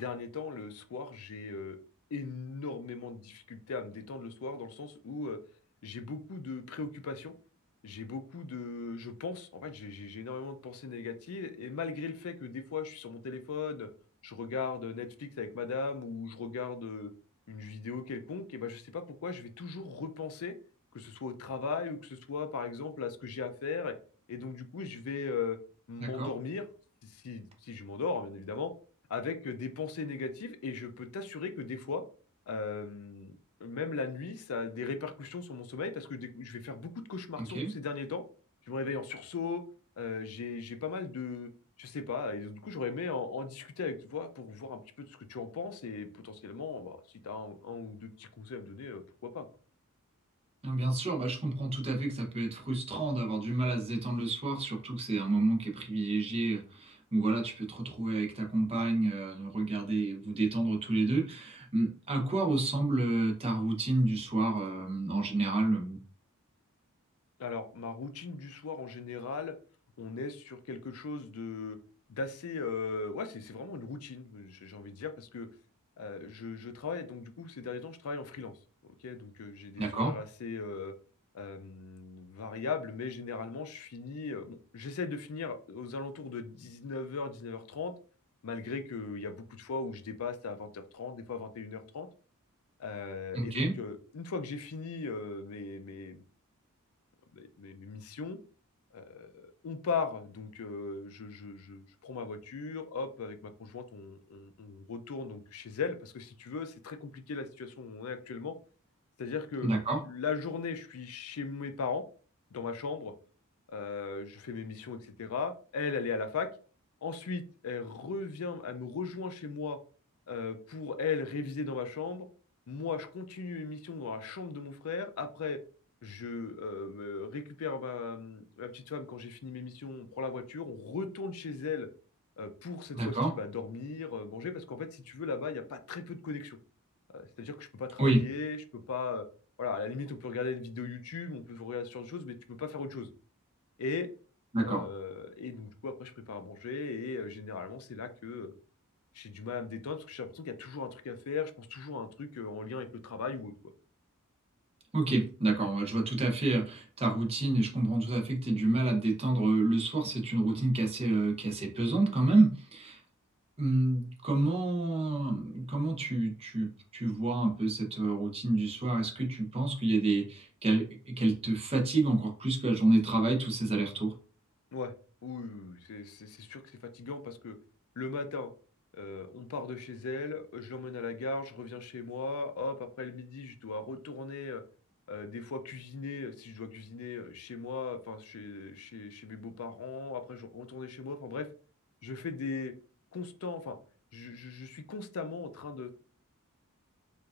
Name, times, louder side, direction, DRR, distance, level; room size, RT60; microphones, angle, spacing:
voice 1, 0.0-1.8 2.1-5.4 5.8-7.3 7.8-13.9 14.2-17.1 17.5-20.5 20.9-23.9 24.3-25.6 25.9-26.6 27.0-28.7 29.1-32.0 32.5-38.2 38.7-39.6 40.0-41.5 41.8-47.0 47.2-49.5 67.4-69.5 70.0-71.8 72.1-75.5 76.0-78.5 79.0-80.9 81.3-87.9 88.4-92.1 92.8-96.2 97.3-98.4 98.9-108.5 109.2-109.7 110.0-112.0 112.5-113.1 113.7-116.5 117.0-119.8 120.3-122.3 122.7-125.6 126.0-131.9 132.4-136.6 137.1-139.2 139.6-143.1 143.8-144.1 144.6-148.5 149.1-153.5 174.7-174.9 175.2-177.6 178.0-178.5 178.9-184.6 185.1-191.5 192.0-192.7 193.1-193.8 194.1-195.9, left 4 dB, 70° left, 9 dB, 0.5 m, -38 dB
voice 2, 50.6-66.0 79.8-80.1 93.3-93.7 109.6-110.0 132.9-133.3 138.0-138.2 144.5-144.8 154.9-163.0 163.6-174.1, right 2 dB, 25° right, 2 dB, 0.8 m, -29 dB
4.7 x 2.5 x 2.5 m, 0.39 s
head